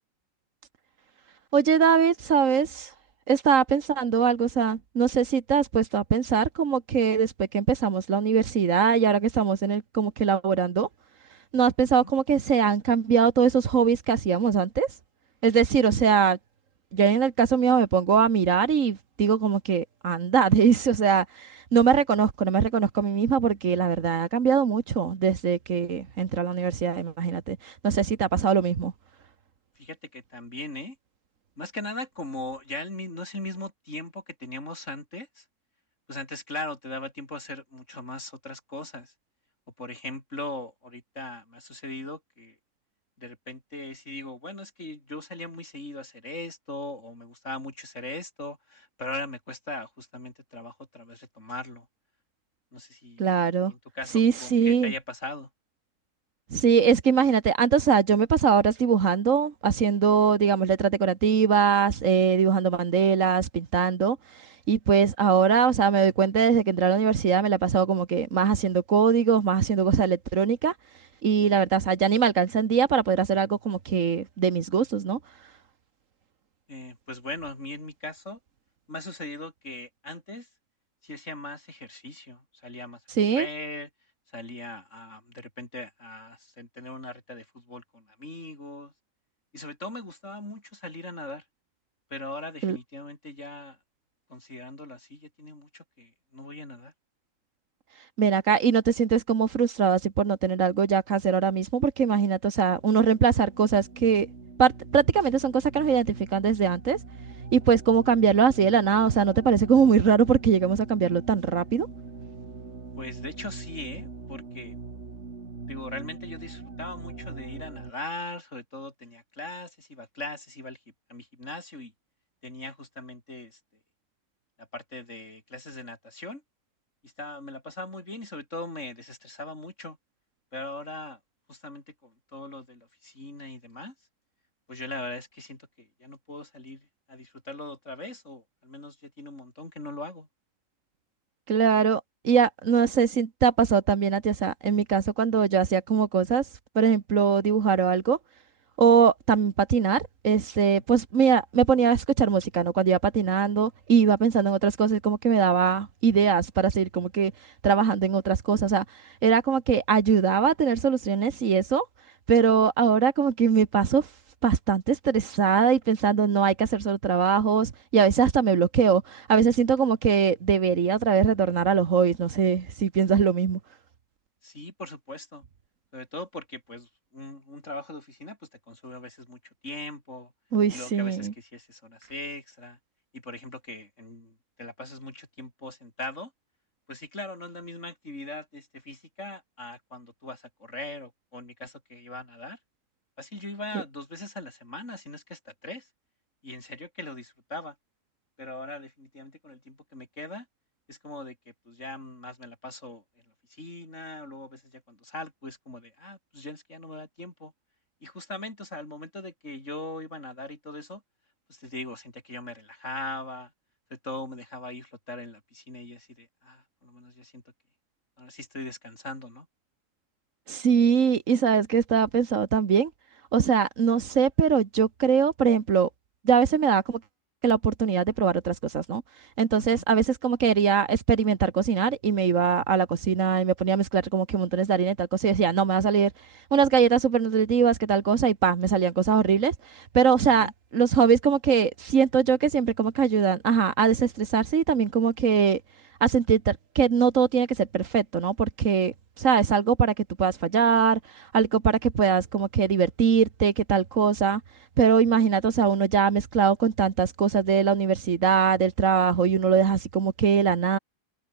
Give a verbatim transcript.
Oye, David, ¿sabes? Estaba pensando algo, o sea, no sé si te has puesto a pensar como que después que empezamos la universidad y ahora que estamos en el como que laborando, ¿no has pensado como que se han cambiado todos esos hobbies que hacíamos antes? Es decir, o sea, yo en el caso mío me pongo a mirar y digo como que anda, dice, o sea, no me reconozco, no me reconozco a mí misma porque la verdad ha cambiado mucho desde que entré a la universidad, imagínate. No sé si te ha pasado lo mismo. Fíjate que también, ¿eh? Más que nada, como ya el, mi- no es el mismo tiempo que teníamos antes, pues antes, claro, te daba tiempo a hacer mucho más otras cosas. O por ejemplo, ahorita me ha sucedido que de repente sí digo, bueno, es que yo salía muy seguido a hacer esto, o me gustaba mucho hacer esto, pero ahora me cuesta justamente trabajo otra vez retomarlo. No sé si, si Claro, en tu caso, sí, con qué te sí. haya pasado. Sí, es que imagínate, antes, o sea, yo me pasaba horas dibujando, haciendo, digamos, letras decorativas, eh, dibujando mandalas, pintando, y pues ahora, o sea, me doy cuenta desde que entré a la universidad, me la he pasado como que más haciendo códigos, más haciendo cosas electrónicas, y la verdad, o sea, ya ni me alcanza el día para poder hacer algo como que de mis gustos, ¿no? Eh, pues bueno, a mí en mi caso me ha sucedido que antes sí hacía más ejercicio, salía más a Sí, correr, salía a, de repente a sen- tener una reta de fútbol con amigos y sobre todo me gustaba mucho salir a nadar, pero ahora definitivamente ya considerándolo así, ya tiene mucho que no voy a nadar. ven acá y no te sientes como frustrado así por no tener algo ya que hacer ahora mismo, porque imagínate, o sea, uno reemplazar cosas que part- prácticamente son cosas que nos identifican desde antes y pues como cambiarlo así de la nada, o sea, ¿no te parece como muy raro porque llegamos a cambiarlo tan rápido? Pues de hecho sí, ¿eh? Porque digo, realmente yo disfrutaba mucho de ir a nadar, sobre todo tenía clases, iba a clases, iba al gim- a mi gimnasio y tenía justamente este, la parte de clases de natación y estaba, me la pasaba muy bien y sobre todo me desestresaba mucho. Pero ahora, justamente con todo lo de la oficina y demás, pues yo la verdad es que siento que ya no puedo salir a disfrutarlo otra vez o al menos ya tiene un montón que no lo hago. Claro, y a- no sé si te ha pasado también a ti, o sea, en mi caso cuando yo hacía como cosas, por ejemplo, dibujar o algo, o también patinar, este, pues mira, me ponía a escuchar música, ¿no? Cuando iba patinando, iba pensando en otras cosas, como que me daba ideas para seguir como que trabajando en otras cosas, o sea, era como que ayudaba a tener soluciones y eso, pero ahora como que me paso f- bastante estresada y pensando, no hay que hacer solo trabajos y a veces hasta me bloqueo, a veces siento como que debería otra vez retornar a los hobbies, no sé si piensas lo mismo. Sí, por supuesto. Sobre todo porque pues un, un trabajo de oficina pues te consume a veces mucho tiempo Uy, y luego que a veces sí, que si haces horas extra y por ejemplo que en- te la pasas mucho tiempo sentado, pues sí, claro, no es la misma actividad este, física a cuando tú vas a correr o, o en mi caso que iba a nadar. Fácil, yo iba dos veces a la semana, si no es que hasta tres, y en serio que lo disfrutaba, pero ahora definitivamente con el tiempo que me queda, es como de que pues ya más me la paso en la oficina, luego a veces ya cuando salgo es como de, ah, pues ya es que ya no me da tiempo. Y justamente, o sea, al momento de que yo iba a nadar y todo eso, pues te digo, sentía que yo me relajaba, de todo me dejaba ahí flotar en la piscina y así de, ah, por lo menos ya siento que ahora sí estoy descansando, ¿no? sí, y sabes que estaba pensado también. O sea, no sé, pero yo creo, por ejemplo, ya a veces me da como que la oportunidad de probar otras cosas, ¿no? Entonces, a veces como quería experimentar cocinar y me iba a la cocina y me ponía a mezclar como que montones de harina y tal cosa y decía, no, me va a salir unas galletas súper nutritivas, que tal cosa, y pa, me salían cosas horribles. Pero, o sea, los hobbies como que siento yo que siempre como que ayudan, ajá, a desestresarse y también como que a sentir ter- que no todo tiene que ser perfecto, ¿no? Porque, o sea, es algo para que tú puedas fallar, algo para que puedas como que divertirte, que tal cosa. Pero imagínate, o sea, uno ya mezclado con tantas cosas de la universidad, del trabajo, y uno lo deja así como que de la nada.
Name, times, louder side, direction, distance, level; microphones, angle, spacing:
voice 1, 1.5-2.9 3.3-10.9 11.5-14.9 15.4-16.4 16.9-28.9 53.2-53.7 54.1-54.9 56.5-64.2 64.7-70.7 71.2-75.2 83.2-83.5 92.6-92.8 98.2-104.3 104.6-107.0 107.5-111.9 141.5-146.4 146.8-148.2 148.8-157.3 157.6-158.9 159.2-161.9 162.3-164.1 164.4-173.6 180.5-181.3 220.5-222.9 223.3-225.9 226.2-227.0 227.4-229.0 229.4-236.1 236.5-245.6 246.0-254.4 254.8-260.8, right 7 dB, 75° right, 1.7 m, -22 dB
voice 2, 29.8-31.0 31.6-35.4 36.1-39.1 39.8-42.5 43.2-51.9 52.7-53.2 53.7-55.5 71.4-71.6 76.7-78.4 78.9-80.5 81.0-83.0 83.3-83.9 84.3-88.9 89.5-91.4 92.1-93.8 94.3-96.9 113.0-114.8 115.7-120.8 121.1-121.9 122.4-123.6 124.6-126.4 127.0-130.0 130.5-131.2 131.5-133.9 134.7-140.3 150.7-150.8 174.4-175.4 175.9-178.4 178.7-180.3 180.7-182.8 183.1-186.3 186.9-192.6 193.2-195.9 196.4-197.7 198.4-200.5 200.9-201.4 201.7-203.0 203.5-207.5 208.0-211.0 211.5-213.5 213.9-217.4 218.2-219.5 229.6-229.8 240.3-240.5, left 2 dB, 65° left, 6.4 m, -39 dB
sound 1, 102.7-117.9, right 4 dB, 60° right, 2.6 m, -41 dB
omnidirectional pair, 1.4 m